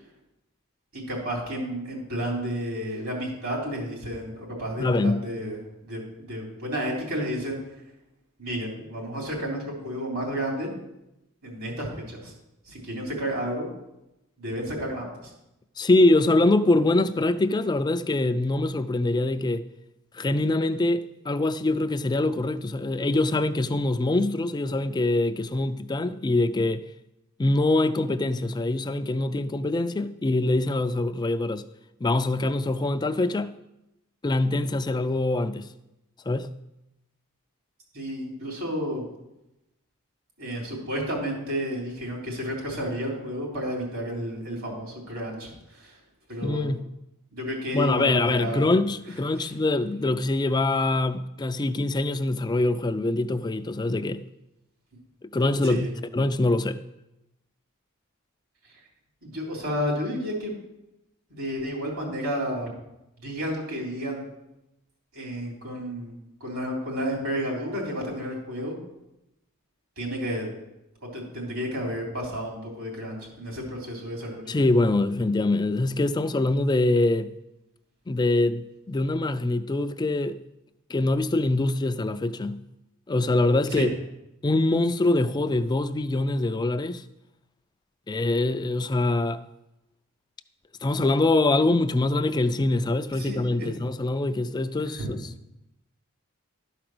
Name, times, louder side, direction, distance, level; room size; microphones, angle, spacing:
voice 1, 0.9-5.6 5.8-7.6 8.4-10.7 11.4-12.3 12.7-13.7 14.4-15.3 37.9-39.0 40.4-46.0 46.3-46.7 47.3-48.7 49.4-49.5 55.6-55.9 59.2-60.5 61.3-62.7 63.2-64.3 65.1-66.1 66.4-68.8 70.0-70.5 71.1-74.5 83.7-83.9 93.1-93.7 94.9-95.1, equal, 70° right, 3.4 m, -31 dB
voice 2, 4.8-5.3 15.8-19.7 20.1-26.8 27.4-31.7 32.0-33.5 34.2-35.7 36.3-36.5 46.4-46.8 47.7-54.2 55.3-55.9 56.1-56.8 74.5-77.3 78.1-80.4 80.9-82.6 83.1-83.9 84.4-87.0 88.1-89.4 90.8-95.2, left 2 dB, 20° left, 0.4 m, -24 dB
12.0 x 5.0 x 6.0 m
head